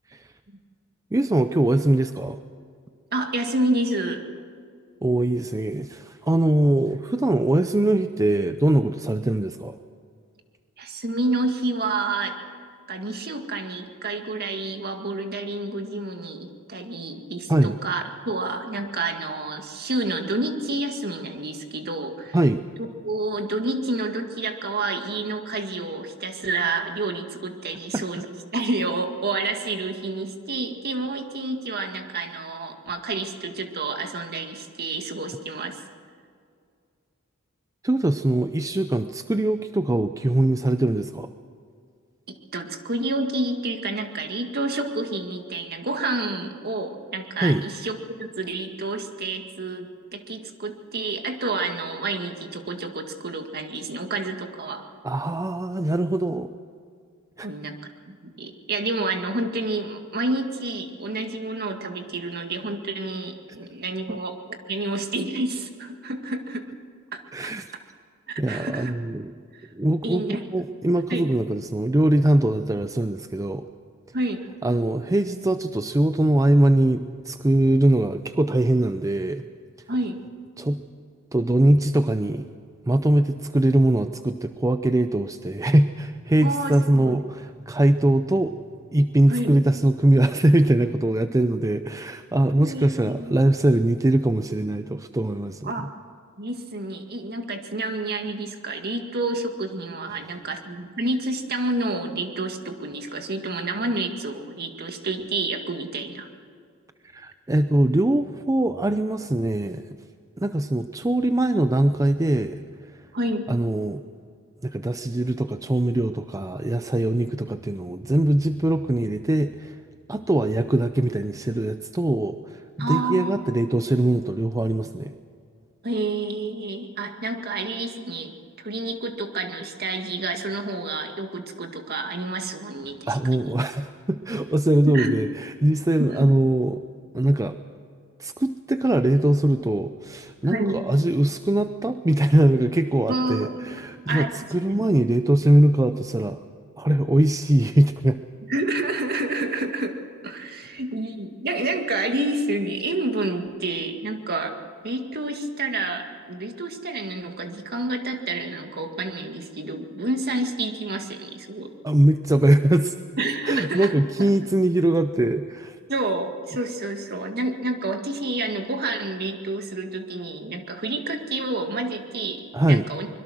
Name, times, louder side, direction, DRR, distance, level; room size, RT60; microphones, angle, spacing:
voice 1, 1.1-2.4 5.0-9.8 17.5-17.8 22.3-22.6 27.9-28.0 37.8-41.3 47.4-47.6 55.0-56.5 57.4-57.5 64.1-64.2 67.3-67.7 68.4-69.3 69.7-73.7 74.6-79.4 80.6-80.8 81.3-82.5 82.9-88.5 88.9-95.7 107.1-109.8 110.4-112.6 113.5-114.0 114.6-119.8 120.1-125.1 133.1-136.8 137.1-137.5 138.2-146.4 146.8-148.2 161.8-162.9 163.4-165.8 172.5-172.9, right 1 dB, 15° right, 9 dB, 0.6 m, -22 dB
voice 2, 3.1-4.3 10.8-12.4 12.9-22.4 22.8-28.3 28.5-35.8 42.3-54.8 57.4-57.8 58.1-66.6 67.4-67.5 68.3-68.9 69.5-69.7 70.0-70.4 71.1-71.3 74.1-74.5 79.9-80.2 86.4-87.2 89.3-89.5 92.6-93.3 95.6-95.9 96.4-106.3 113.1-113.5 122.8-123.4 125.8-133.4 134.9-135.2 136.0-136.3 140.4-140.9 143.1-144.4 144.7-145.0 148.5-154.6 154.8-161.7 163.2-164.3 165.9-173.1, right 2 dB, 50° right, 5 dB, 2.0 m, -29 dB
24.5 x 22.0 x 6.3 m, 2.2 s
head